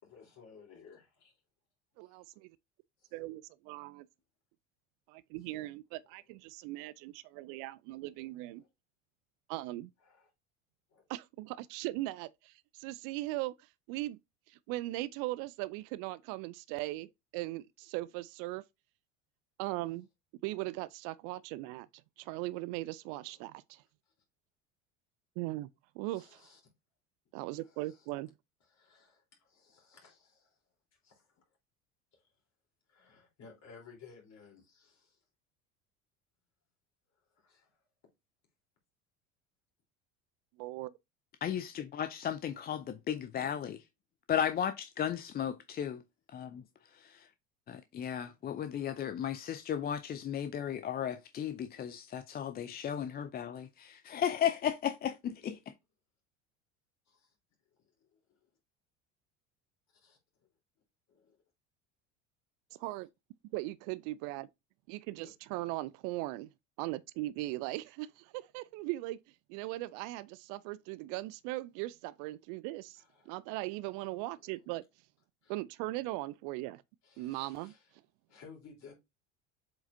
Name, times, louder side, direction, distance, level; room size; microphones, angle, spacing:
voice 1, 0.0-1.3 2.0-2.2 3.0-3.1 8.0-8.1 8.5-8.7 10.0-10.3 10.9-11.0 23.2-23.4 26.1-26.6 27.5-28.0 28.7-30.6 31.0-31.4 32.1-32.3 32.9-35.2 37.3-37.8 57.1-57.3 58.0-58.4 60.0-60.2 61.1-61.4 65.2-65.3 73.0-73.3 74.4-74.5 75.4-75.5 77.0-77.9 78.3-78.9, left 5 dB, 45° left, 3.5 m, -58 dB
voice 2, 2.0-2.6 3.1-4.1 5.1-8.6 9.5-9.9 11.1-14.2 14.5-18.6 19.6-20.1 20.4-21.9 22.2-23.8 25.4-25.7 26.0-26.4 27.3-28.3 40.6-40.9 62.7-63.1 63.5-64.5 64.9-66.5 66.8-69.2 69.5-74.8 75.5-76.8 77.2-77.7, right 18 dB, 55° right, 0.5 m, -39 dB
voice 3, 41.4-43.8 44.3-46.0 46.3-46.6 47.0-47.3 47.7-55.6, left 9 dB, 25° left, 0.5 m, -35 dB
7.5 x 4.7 x 2.6 m
hypercardioid pair, 70°, 39 cm